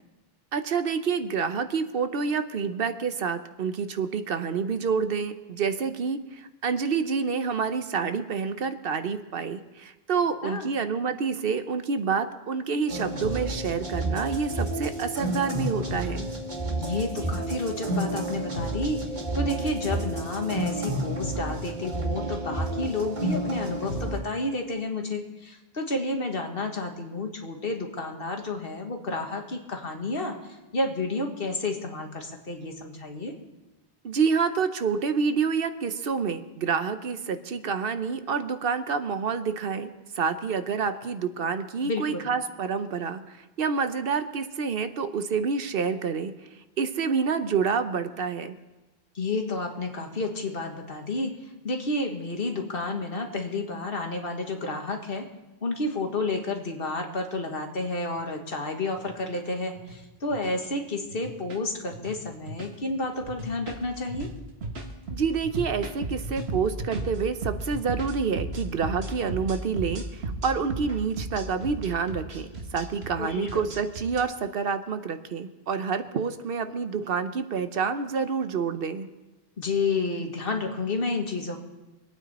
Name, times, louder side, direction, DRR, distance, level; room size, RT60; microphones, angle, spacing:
voice 1, 0.5-16.3 34.0-39.9 40.2-46.3 46.8-48.6 65.1-79.1, right 5 dB, 65° right, 10 dB, 1.0 m, -28 dB
sound 1, 12.9-24.2, right 1 dB, 45° right, 2.3 m, -30 dB
voice 2, 16.8-19.0 19.3-33.3 41.8-42.3 49.2-51.4 51.6-55.2 55.6-64.3 73.2-73.7 79.6-81.6, left 2 dB, 65° left, 3 dB, 1.8 m, -30 dB
sound 2, 58.2-58.3 59.0-59.4 59.8-59.9 60.3-60.5 61.1-61.6 61.9-62.1 62.5-62.8 63.2-74.2, right 2 dB, 85° right, 1.7 m, -35 dB
24.5 x 9.1 x 4.2 m, 1.1 s
omnidirectional pair, 1.0 m